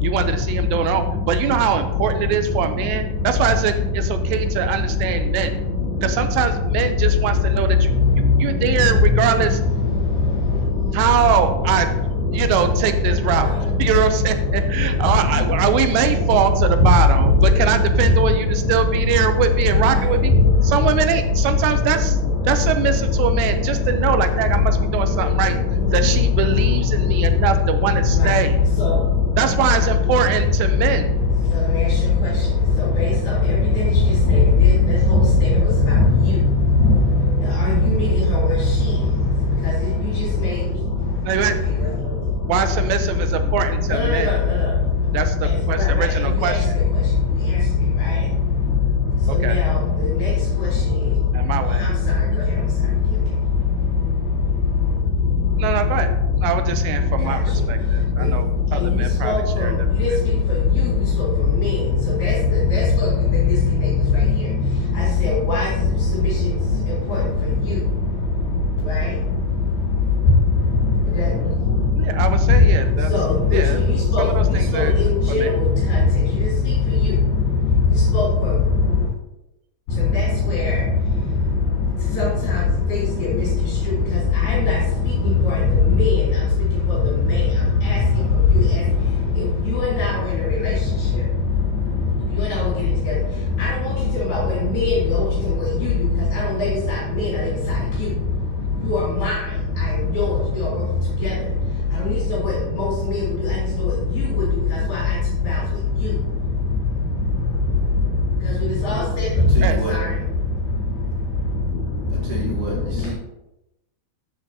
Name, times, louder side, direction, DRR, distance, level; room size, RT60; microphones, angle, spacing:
voice 1, 0.0-5.6 6.0-7.9 8.4-9.6 10.9-11.9 12.3-13.5 13.8-20.3 20.6-22.2 22.4-25.6 25.9-28.6 29.4-31.1 41.2-41.6 42.5-44.3 45.1-46.8 49.3-49.6 51.3-51.8 55.6-56.1 56.4-58.5 58.7-59.7 72.0-73.1 73.5-73.8 74.2-74.9 75.4-75.5 109.6-109.8, right 8 dB, 85° right, 9 dB, 2.8 m, -22 dB
voice 2, 33.0-33.9 34.3-35.3 35.6-36.4 36.8-36.9 37.6-38.5 40.4-40.5 43.9-44.4 46.0-46.1 46.5-46.6 49.4-49.8 50.2-50.3 51.8-51.9 59.2-59.6 60.0-60.1 61.6-61.8 62.2-62.3 62.7-63.1 63.8-63.9 65.0-65.7 67.1-67.2 67.7-67.8 68.9-69.0 71.2-71.3 73.1-73.3 74.1-74.3 74.7-75.5 75.9-76.0 77.0-77.1 78.1-78.5 80.1-80.8 82.1-82.6 84.4-84.8 85.4-85.6 85.9-86.2 87.8-88.0 88.5-88.6 89.7-90.2 90.5-90.7 92.4-92.7 93.0-93.1 93.6-93.7 94.3-95.3 96.3-97.4 98.0-98.1 98.9-99.4 100.1-100.7 101.2-101.3 102.0-102.1 102.4-102.5 102.8-103.2 104.9-105.0 108.9-109.3 109.9-110.1, left 3 dB, 65° left, -7 dB, 4.3 m, -19 dB
voice 3, 109.4-110.0 112.1-113.1, right 3 dB, 65° right, -4 dB, 3.8 m, -30 dB
13.0 x 7.5 x 2.8 m, 0.93 s
omnidirectional pair, 5.0 m